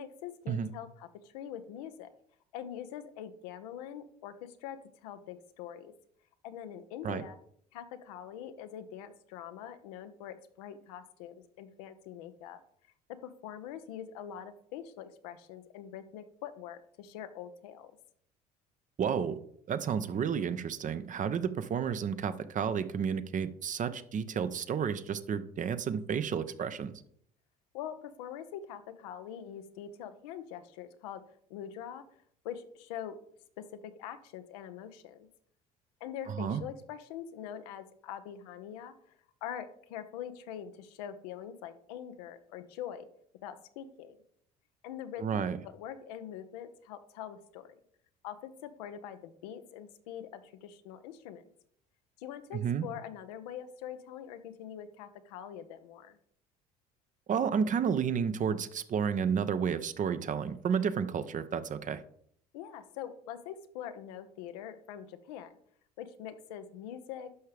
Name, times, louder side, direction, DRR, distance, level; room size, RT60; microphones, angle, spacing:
voice 1, 0.0-2.1 2.5-5.9 6.4-7.4 7.7-12.6 13.1-17.9 27.7-31.2 31.5-32.0 32.4-33.2 33.6-35.3 36.0-38.9 39.4-43.1 43.4-44.2 44.8-47.7 48.2-51.4 52.2-56.2 62.5-65.5 66.0-67.3, left 9 dB, 75° left, 10 dB, 0.8 m, -44 dB
voice 2, 19.0-19.4 19.7-27.0 36.3-36.6 45.2-45.6 52.5-52.9 57.3-62.0, right 7 dB, 40° right, 12 dB, 0.8 m, -31 dB
11.0 x 5.6 x 3.4 m, 0.65 s
hypercardioid pair, 65°, 20 cm